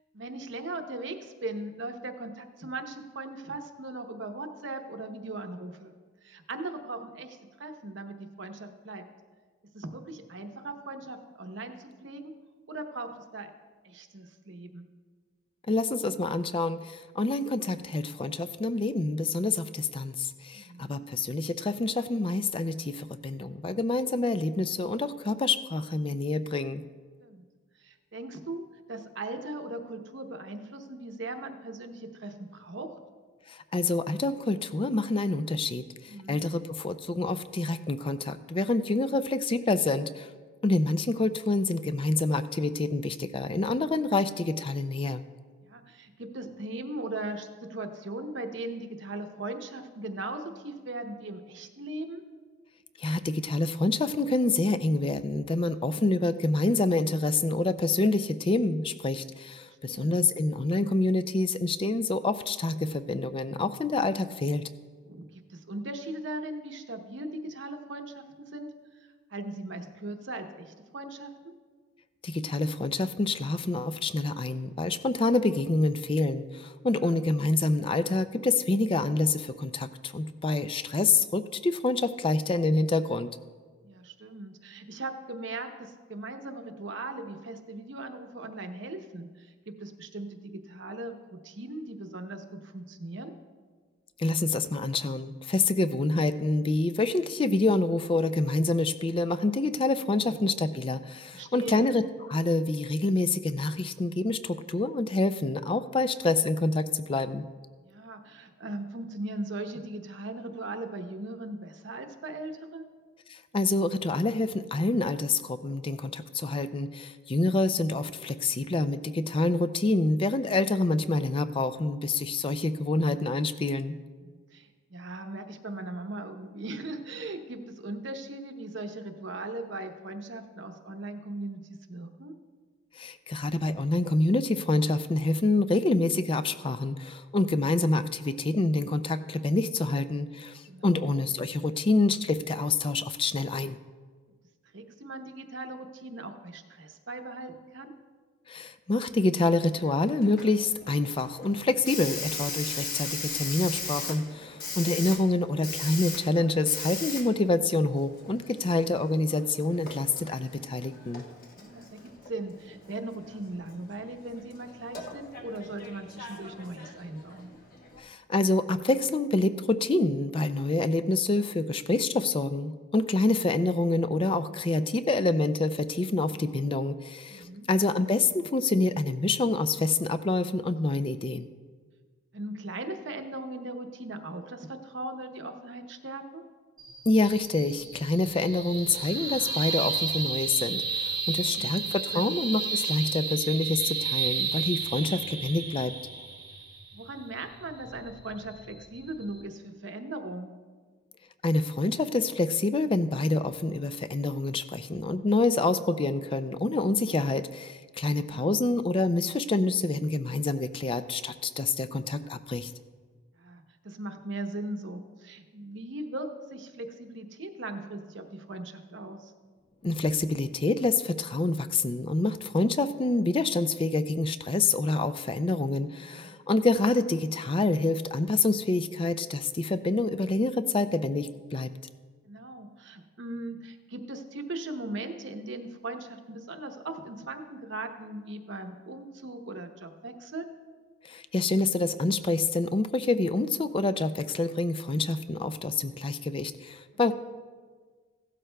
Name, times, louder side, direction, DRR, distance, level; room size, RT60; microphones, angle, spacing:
voice 1, 0.1-5.9 6.2-9.0 9.7-12.3 12.7-13.5 13.8-14.9 20.5-21.0 27.2-27.4 27.8-32.9 36.1-36.4 45.6-52.2 59.8-60.2 65.1-68.7 69.3-71.5 77.0-77.2 83.8-93.3 100.2-100.5 101.3-101.9 107.8-112.9 124.2-131.6 131.9-132.3 140.7-141.1 144.7-147.9 161.6-167.5 173.2-173.5 177.3-177.7 182.3-186.4 191.5-192.4 196.9-200.5 208.3-208.7 213.4-219.3 226.0-226.4 232.2-240.5, right 2 dB, 60° right, 6 dB, 0.8 m, -39 dB
voice 2, 15.7-26.8 33.5-40.3 40.6-45.2 53.0-64.6 72.2-83.3 94.2-102.0 102.3-107.4 113.3-123.9 133.0-143.8 148.5-161.2 168.0-181.5 187.1-195.9 201.4-212.7 219.8-231.7 241.0-247.1, left 3 dB, 25° left, 13 dB, 0.3 m, -27 dB
Hiss, 149.6-168.0, left 4 dB, 45° left, 1.2 m, -39 dB
sound 1, 186.8-199.4, right 5 dB, 20° right, 1.0 m, -32 dB
16.0 x 12.0 x 2.2 m, 1.5 s
head